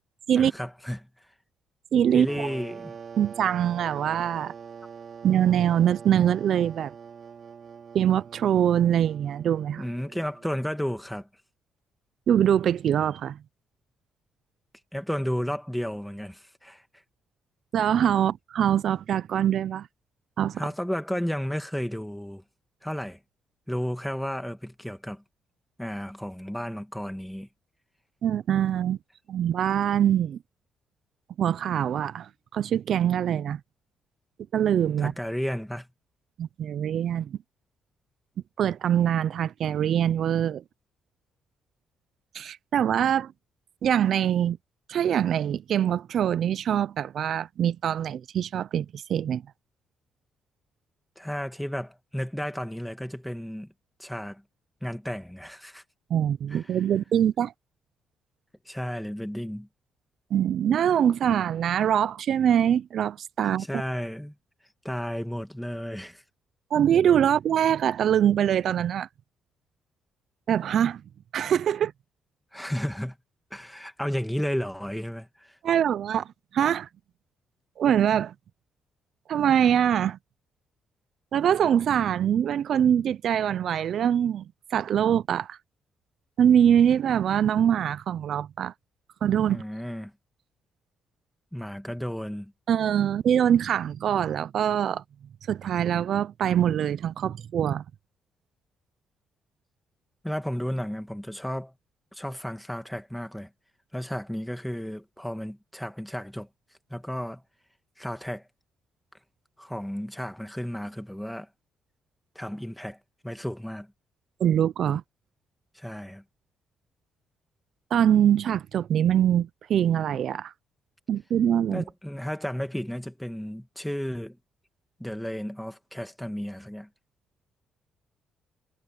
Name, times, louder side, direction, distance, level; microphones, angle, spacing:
voice 1, 0.3-1.1 2.1-3.0 9.8-11.3 14.9-16.8 20.6-22.4 22.8-23.2 23.7-25.2 25.8-27.5 35.0-35.9 51.2-53.7 54.0-54.4 54.8-55.8 56.5-56.6 58.7-59.7 63.6-64.3 64.8-66.2 72.5-73.2 73.5-75.6 89.5-90.1 91.5-92.5 100.2-101.7 102.1-103.5 103.9-106.5 106.9-107.4 108.0-108.4 109.6-111.5 112.4-113.0 113.2-113.9 115.7-116.2 121.7-124.4 125.0-126.9, equal, 5° left, 1.9 m, -33 dB
voice 2, 1.9-2.5 3.2-4.5 5.2-6.9 7.9-9.8 12.3-13.4 17.7-19.9 20.4-20.6 28.2-29.0 29.3-30.4 31.4-33.6 34.5-35.1 36.4-37.4 38.6-40.6 42.3-43.3 43.8-44.6 44.9-49.4 56.1-57.5 60.3-63.8 66.7-69.1 70.5-71.0 71.3-71.9 75.6-76.3 76.5-76.9 77.8-78.3 79.3-80.2 81.3-84.5 84.7-85.6 86.4-88.7 89.2-89.6 92.7-95.0 95.5-97.8 114.4-115.0 117.9-120.5 121.1-121.8, right 9 dB, 65° right, 0.5 m, -23 dB
sound 1, 2.3-10.6, right 6 dB, 50° right, 3.1 m, -44 dB
cardioid pair, 90°, 0 cm